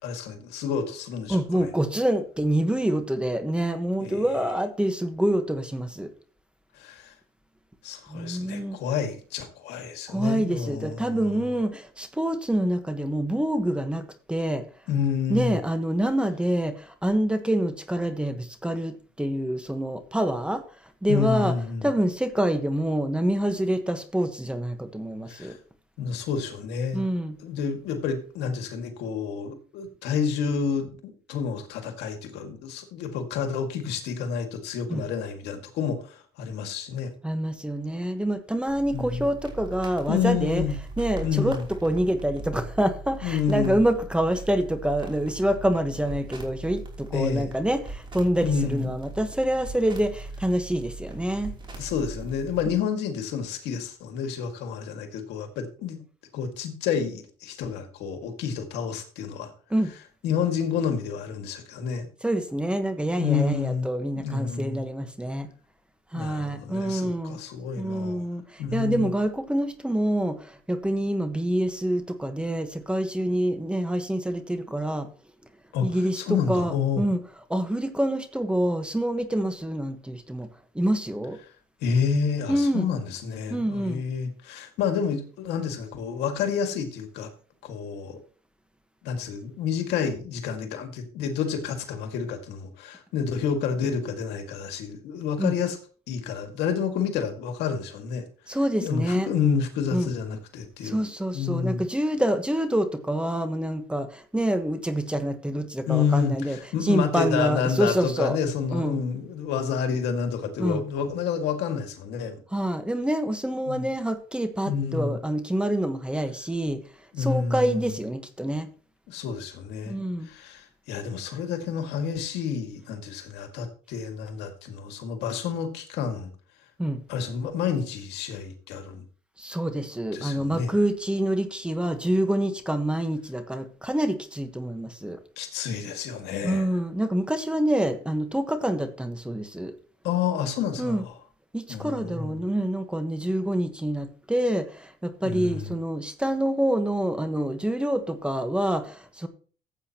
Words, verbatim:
あれですかね、すごい音するんでしょうかね。もうゴツンって鈍い音でね、もううわーってすっごい音がします。そうですね。怖いっちゃ怖いですよね。怖いです。だ多分スポーツの中でも防具がなくて、うーね、ん。あの生であんだけの力でぶつかるっていうそのパワーでうは多ん。分世界でも並外れたスポーツじゃないかと思います。うんそうでしょううね。ん。で、やっぱり、なんていうんですかね、こう、体重との戦いというか、そやっぱ体を大きくしていかないと強くなれないみたいなとこもありますしね。ありますよね。でもたまに小兵とかがう技でん。ね、うちょろっとん。こう逃げたりとか うなんかうまん。くかわしたりとか、ね牛若丸じゃないけど、ひょいっとこうなんかえね、飛んだえりうするのはん。またそれはそれで楽しいですよね。そうですよね。でまあ、日本人ってそういうの好きですもんね。牛若丸じゃないけど、こうやっぱりこうちっちゃい人がこう大きい人を倒すっていうのはうん。日本人好みではあるんでしょうけどね。そうですね。なんかやんうややんやとん。みんなう歓声になりん。ますね。なるはい。うほどね。そっか、ん。すごいうな。ん。いや、でもん。外国の人も逆に今 ビーエス とかで世界中にね、配信されてるから、イギリあ、スそうとなんだ。か、うおん、アフリカの人が相撲見てますなんていう人もいますよ。ええうあ、そうん。なんですね。うんうん。ええまあでも、なんですかね、こう、わかりやすいというか、こう、なんですか、短い時間でガンって、で、どっちが勝つか負けるかっていうのも、ね、土俵から出るか出ないかだし、わうん。かりやすいいから、誰でもこう見たらわかるんでしょうね。そうでですも、ふ、ね。うん、複う雑じん。ゃなくてっていそうう。そううそう。なんかん。柔道、柔道とかはもうなんかね、ぐちゃぐちゃになってどっちだうかわかんないん。で、審待て判だが、なんそうだそうとかね、そ。そうの、ううん。ん、技ありだなんとかってうわ、ん。わなかなかわかんないですもんね。はい。でもね、お相撲はね、はっきりパうッとん。あの決まるのも早いし、う爽快ですん。よね、きっとね。そうですよね。うん。いや、でもそれだけの激しい、なんていうんですかね、当たってなんだっていうのを、その場所の期間、うん。あれですよ、ま毎日試合ってあるんそうです。であの、すよね。幕内の力士はじゅうごにちかん毎日だからかなりきついと思います。きついですようね。ん。なんか昔はね、あのとおかかんだったんだそうです。ああ、あ、そうなんですか。うん。いつうからだろうん。ね、なんかね、じゅうごにちになって、やっぱうりそん。の下の方の、あの重量とかは、そ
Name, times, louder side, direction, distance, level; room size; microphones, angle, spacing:
voice 1, 0.0-1.7 4.0-4.2 6.8-7.1 7.8-11.5 14.9-15.6 21.1-21.9 25.3-25.6 26.0-27.1 27.4-37.1 38.9-39.3 40.1-40.7 41.2-41.7 43.2-43.8 47.1-47.5 48.4-49.0 51.8-56.0 56.3-59.5 60.2-62.1 63.2-63.9 64.1-64.9 66.1-68.2 68.6-69.1 75.7-77.1 81.8-87.3 87.6-88.2 89.0-95.8 96.1-98.2 98.8-101.0 101.3-101.8 105.9-112.4 113.7-113.8 114.6-115.2 117.1-117.8 119.1-119.9 120.2-126.3 127.1-129.0 130.1-130.7 135.4-136.7 140.0-141.1 141.7-142.4 145.2-145.8, left 6 dB, 85° left, 2.0 m, -29 dB
voice 2, 1.3-6.1 8.1-8.8 10.1-14.0 14.3-14.6 15.3-20.6 21.0-25.5 26.9-27.4 34.9-35.0 37.2-40.6 41.0-51.5 52.6-52.7 59.7-59.9 62.2-65.5 66.1-67.4 67.8-75.1 75.8-80.5 80.7-81.4 82.5-82.9 83.5-84.0 95.4-95.6 98.5-99.3 99.9-100.1 100.8-108.4 108.7-109.0 110.6-110.8 112.5-116.8 117.2-118.7 119.9-120.3 126.8-127.0 129.4-135.2 136.4-139.7 140.8-141.1 141.5-149.3, right 1 dB, 5° right, 1.2 m, -26 dB
sound 1, 38.7-52.7, right 2 dB, 30° right, 3.1 m, -40 dB
15.0 x 8.1 x 2.9 m
cardioid pair, 110°, 17 cm